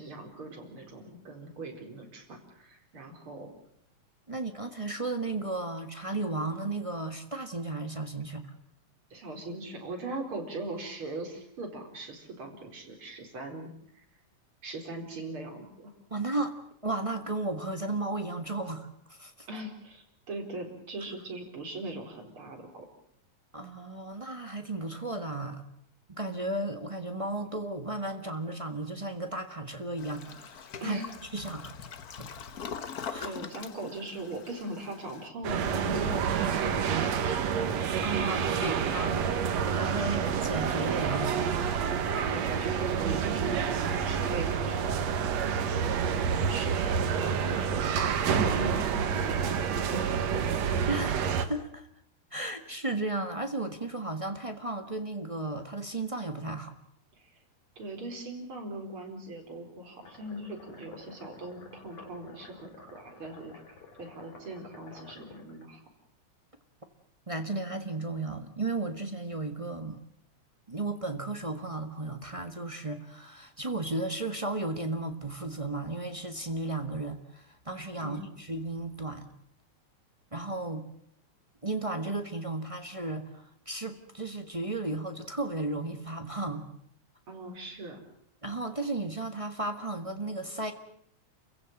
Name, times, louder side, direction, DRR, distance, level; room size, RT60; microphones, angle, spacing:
voice 1, 0.0-3.5 9.1-14.0 14.6-15.9 19.5-22.9 30.8-31.1 33.2-38.1 38.6-39.1 40.0-40.2 42.3-50.9 57.2-57.4 57.8-65.9 78.0-78.3 87.3-88.0, right 2 dB, 45° right, 2 dB, 5.2 m, -40 dB
voice 2, 4.3-8.5 16.1-16.5 16.8-19.5 23.5-25.6 26.1-31.0 31.3-31.7 32.2-32.3 33.1-33.4 38.0-39.3 39.6-41.4 50.9-51.9 52.3-56.7 67.3-70.0 70.7-79.3 80.3-80.8 81.6-86.7 88.4-90.7, right 2 dB, 20° right, 6 dB, 0.8 m, -34 dB
Toilet flush, 30.0-35.3, left 7 dB, 65° left, 0.9 m, -42 dB
sound 1, 35.4-51.5, right 7 dB, 65° right, 2.6 m, -28 dB
sound 2, 60.0-65.6, left 4 dB, 85° left, 4.2 m, -52 dB
29.0 x 15.5 x 9.0 m, 0.68 s
omnidirectional pair, 3.3 m